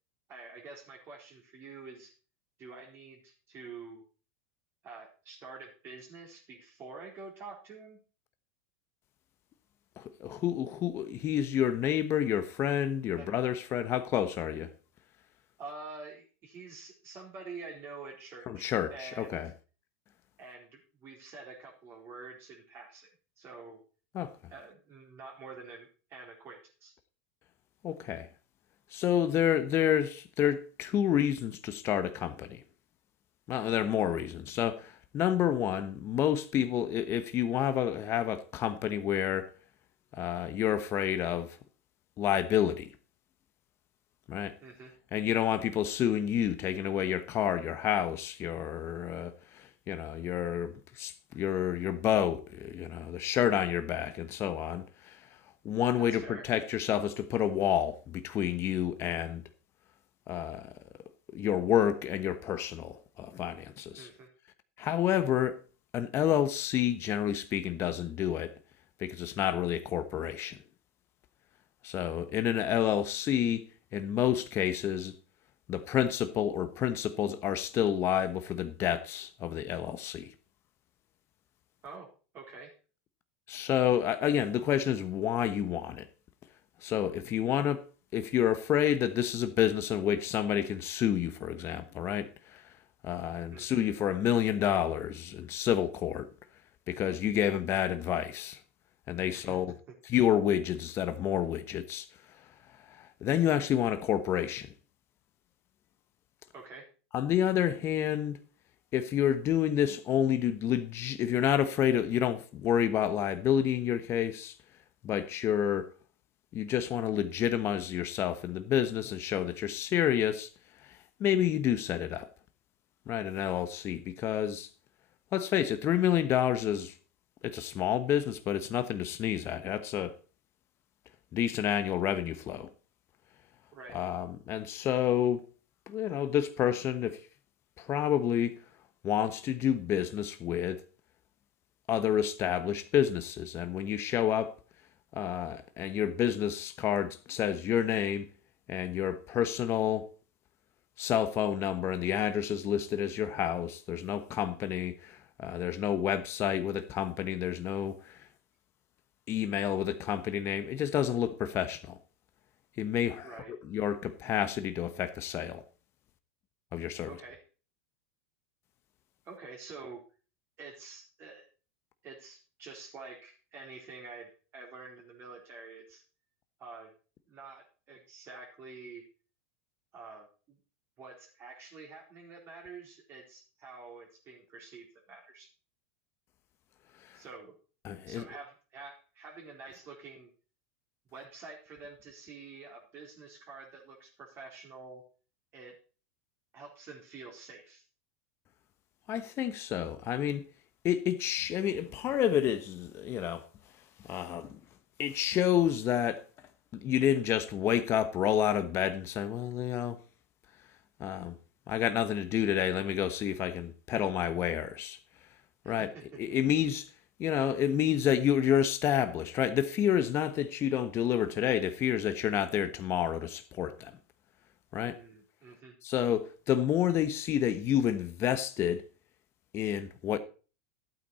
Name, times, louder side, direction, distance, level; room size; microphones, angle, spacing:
voice 1, 0.3-2.1 2.6-4.0 4.8-8.0 13.1-13.3 15.6-19.4 20.4-23.1 23.4-23.8 24.5-26.9 44.6-44.9 56.0-56.5 64.0-64.3 81.8-82.1 82.3-82.7 93.5-93.9 99.3-99.6 99.9-100.0 106.5-106.9 133.7-134.0 163.2-163.5 167.0-167.4 169.2-170.0 170.6-171.5 172.0-176.0 176.6-176.9 177.3-179.1 179.9-180.6 181.0-185.5 187.2-187.5 188.0-190.3 191.1-195.0 195.5-195.8 196.5-197.8 215.8-216.2 224.9-225.8, right 4 dB, 35° right, 4.2 m, -48 dB
voice 2, 10.0-14.7 18.5-19.5 24.1-24.3 27.8-28.3 28.9-32.6 33.5-39.5 40.2-41.6 42.2-42.9 44.3-44.5 45.1-55.2 55.6-59.4 60.3-60.7 61.3-64.1 64.8-65.6 65.9-68.5 69.0-70.6 71.8-73.7 73.9-75.1 75.7-80.3 83.5-86.1 86.8-87.8 88.1-92.6 93.0-96.3 96.9-98.6 99.1-99.7 100.1-102.1 102.9-104.7 107.1-108.4 108.9-114.5 115.0-115.9 116.5-120.5 120.9-122.3 123.1-124.7 125.3-126.9 127.4-130.1 131.3-132.7 133.9-135.4 135.9-137.2 137.8-138.5 139.0-140.8 141.9-144.5 145.1-148.3 148.7-150.1 151.0-158.2 159.3-162.0 162.8-165.6 166.7-167.1 187.8-188.2 199.1-200.4 200.8-203.4 204.1-204.6 205.0-206.2 206.7-210.0 211.0-211.4 211.7-215.0 215.6-215.9 216.2-216.9 217.2-223.9 224.7-225.0 225.8-228.8 229.5-230.2, left 10 dB, 40° left, 1.1 m, -29 dB
12.0 x 8.9 x 4.1 m
hypercardioid pair, 110°, 7 cm